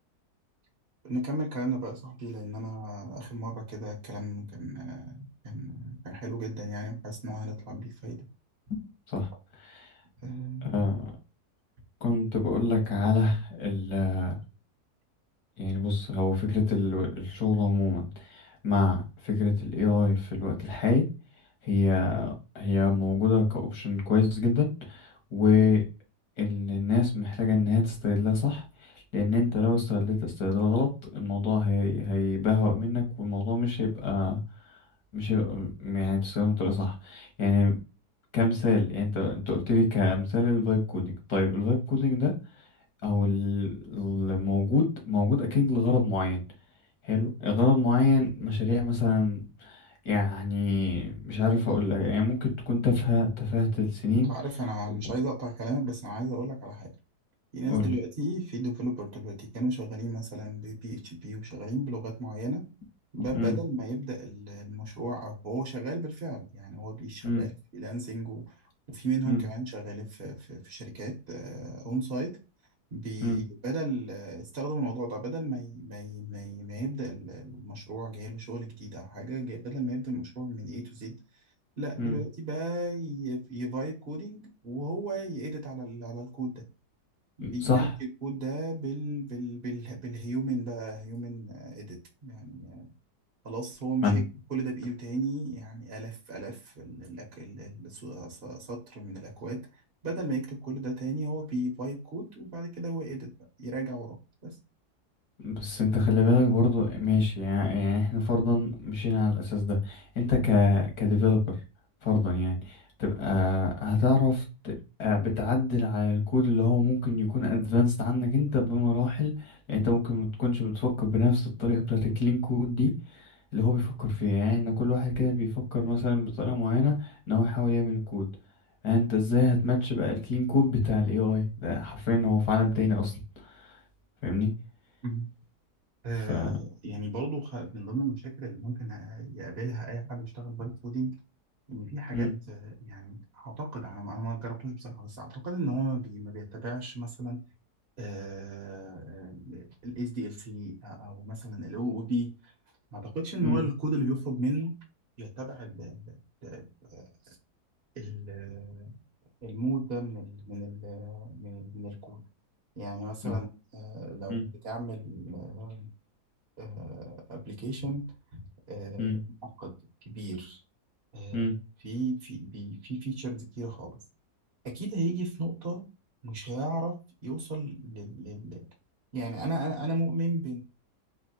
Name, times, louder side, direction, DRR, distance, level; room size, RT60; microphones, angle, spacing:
voice 1, 1.0-8.2 10.2-10.9 54.3-56.9 57.5-62.6 63.1-68.6 68.9-72.3 72.9-81.1 81.8-86.6 87.4-87.9 88.2-92.9 93.4-94.2 94.5-103.3 103.6-104.6 135.0-135.3 136.0-141.1 141.7-147.4 148.0-152.5 152.9-154.7 155.2-157.4 157.9-159.0 159.4-162.2 162.8-163.5 163.7-165.9 166.6-168.0 168.3-169.2 169.6-169.7 170.1-170.6 171.1-171.5 171.8-174.0 174.6-175.8 176.2-176.9 177.2-178.7 179.1-180.6, right 2 dB, 40° right, -1 dB, 1.1 m, -35 dB
voice 2, 10.6-11.1 12.0-14.4 15.6-21.0 21.6-25.8 26.4-34.4 35.1-37.8 38.3-42.3 43.0-46.4 47.0-54.3 57.7-57.9 63.3-63.5 67.2-67.4 69.3-69.4 73.2-73.4 82.0-82.1 87.4-87.9 94.0-94.2 105.4-111.4 112.0-114.7 115.0-128.3 128.8-133.1 133.4-133.7 134.2-134.5 136.3-136.5 142.1-142.3 153.4-153.6 163.2-163.3 164.3-164.4 169.0-169.2 171.3-171.5, left 3 dB, 80° left, 1 dB, 2.1 m, -26 dB
4.2 x 2.8 x 2.8 m, 0.30 s
omnidirectional pair, 1.7 m